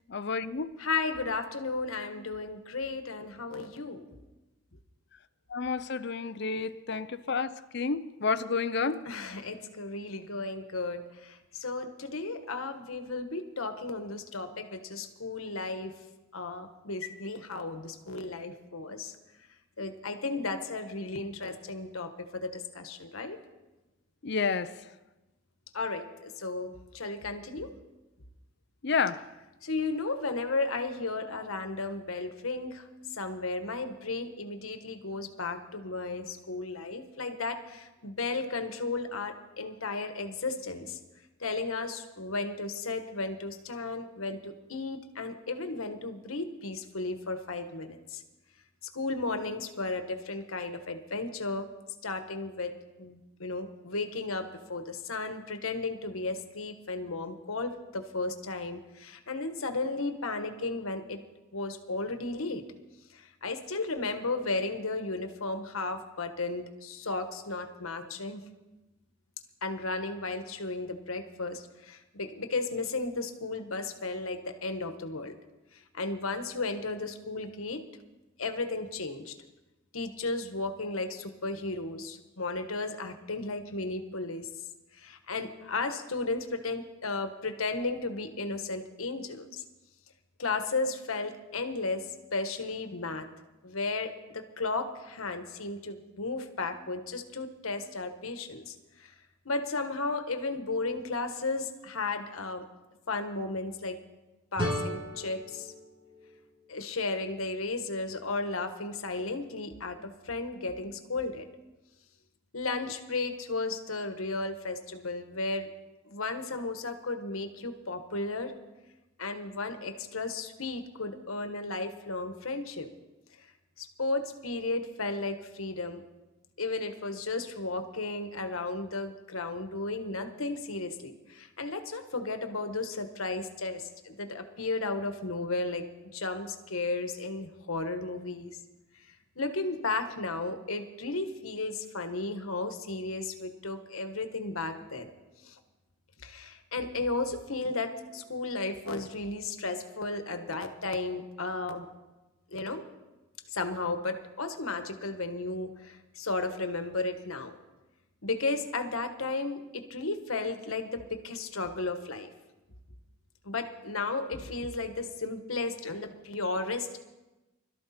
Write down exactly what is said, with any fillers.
How are you? Hi, good afternoon. I'm doing great, and how are you? I'm also doing great. Thank you for asking. What's going on? It's really going good. So, today uh, we will be talking on this topic, which is school life, uh, basically, how the school life was. So, it- I think that's a really interesting topic for the discussion, right? Yes. All right, so shall we continue? Yeah. So, you know, whenever I hear a random bell ring somewhere, my brain immediately goes back to my school life. Like that bell controlled our entire existence, telling us when to sit, when to stand, when to eat, and even when to breathe peacefully for five minutes. School mornings were a different kind of adventure, starting with, you know, waking up before the sun, pretending to be asleep when mom called the first time, and then suddenly panicking when it was already late. I still remember wearing the uniform half buttoned, socks not matching, and running while chewing the breakfast be- because missing the school bus felt like the end of the world. And once you enter the school gate, everything changed. Teachers walking like superheroes, monitors acting like mini police, and us students pretend, uh, pretending to be innocent angels. Classes felt endless, especially math, where the clock hand seemed to move backward just to test our patience. But somehow, even boring classes had uh, fun moments like passing chips, sharing the erasers, or laughing silently at a friend getting scolded. Lunch breaks was the real festival where one samosa could make you popular and one extra sweet could earn a lifelong friendship. Sports period felt like freedom, even it was just walking around the ground doing nothing seriously. And let's not forget about those surprise tests that appeared out of nowhere like jump scares in horror movies. Looking back now, it really feels funny how serious we took everything back then. And I also feel that school life was really stressful at that time, uh, you know, somehow, but also magical when you sort of remember it now. Because at that time, it really felt like the biggest struggle of life. But now it feels like the simplest and the purest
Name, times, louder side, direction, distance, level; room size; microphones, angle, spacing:
voice 1, 0.1-0.7 5.5-9.0 24.2-24.7 28.8-29.2, left 5 dB, 55° left, 0.6 m, -30 dB
voice 2, 0.8-4.0 9.0-15.9 16.3-19.2 19.8-23.4 25.7-27.7 29.6-41.0 41.4-48.2 48.8-51.7 52.0-52.7 53.0-61.2 61.5-62.6 63.1-68.4 69.6-75.3 75.9-77.8 78.4-79.3 79.9-84.5 84.9-89.6 90.4-93.3 93.6-99.1 99.4-102.6 103.1-104.0 104.5-105.7 106.7-111.5 112.5-115.7 116.1-118.5 119.2-122.9 123.8-126.0 126.6-138.6 139.4-145.1 145.4-145.6 146.2-151.9 152.5-152.8 153.5-157.6 158.2-162.3 163.4-166.9, left 3 dB, 80° left, 1.3 m, -34 dB
sound 1, 104.6-107.4, equal, 25° right, 3.3 m, -37 dB
21.5 x 13.0 x 4.3 m
head